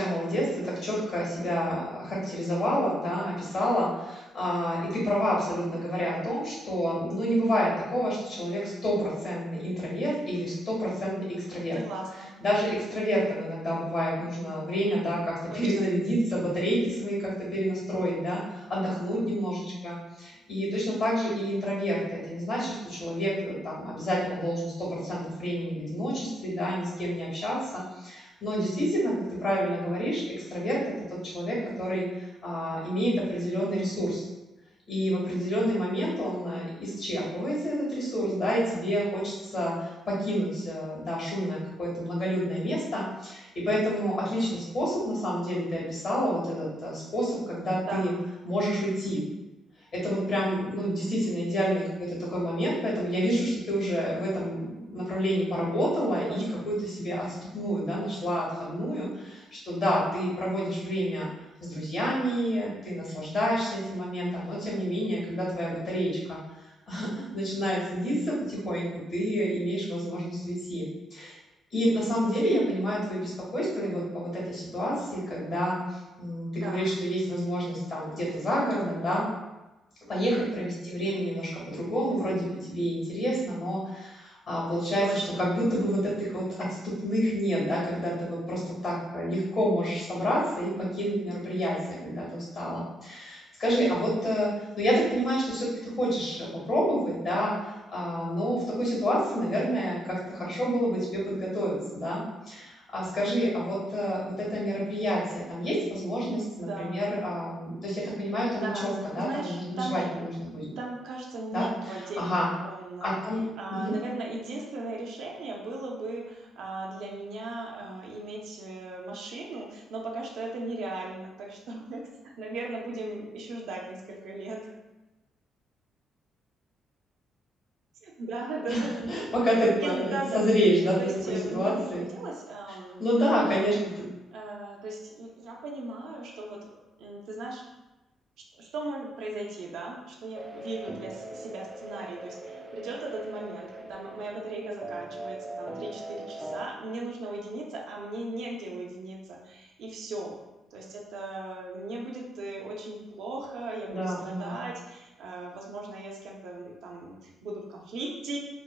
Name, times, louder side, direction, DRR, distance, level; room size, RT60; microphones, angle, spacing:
voice 1, 0.0-11.8 12.4-29.1 29.4-30.8 31.1-34.3 34.9-48.1 48.4-49.2 49.9-61.3 61.6-66.4 66.9-71.3 71.7-79.3 80.1-94.5 94.8-95.7 96.0-97.5 97.9-110.7 111.5-111.7 112.2-112.5 113.0-113.4 113.7-113.9 128.7-132.0 133.0-134.0 153.9-154.6, equal, 50° left, -5 dB, 1.4 m, -29 dB
voice 2, 11.7-12.3 15.5-15.9 47.8-48.2 56.2-56.7 76.5-76.9 85.0-85.5 106.6-107.0 108.5-108.9 109.2-110.3 110.8-113.1 113.6-124.7 128.0-129.2 129.8-130.4 130.8-133.0 134.3-136.7 137.0-137.6 138.6-150.4 150.7-158.4, right 2 dB, 80° right, -1 dB, 0.5 m, -37 dB
sound 1, 140.4-146.7, right 2 dB, 20° right, 0.3 m, -40 dB
3.3 x 2.0 x 2.2 m, 1.0 s
cardioid pair, 90°, 0 cm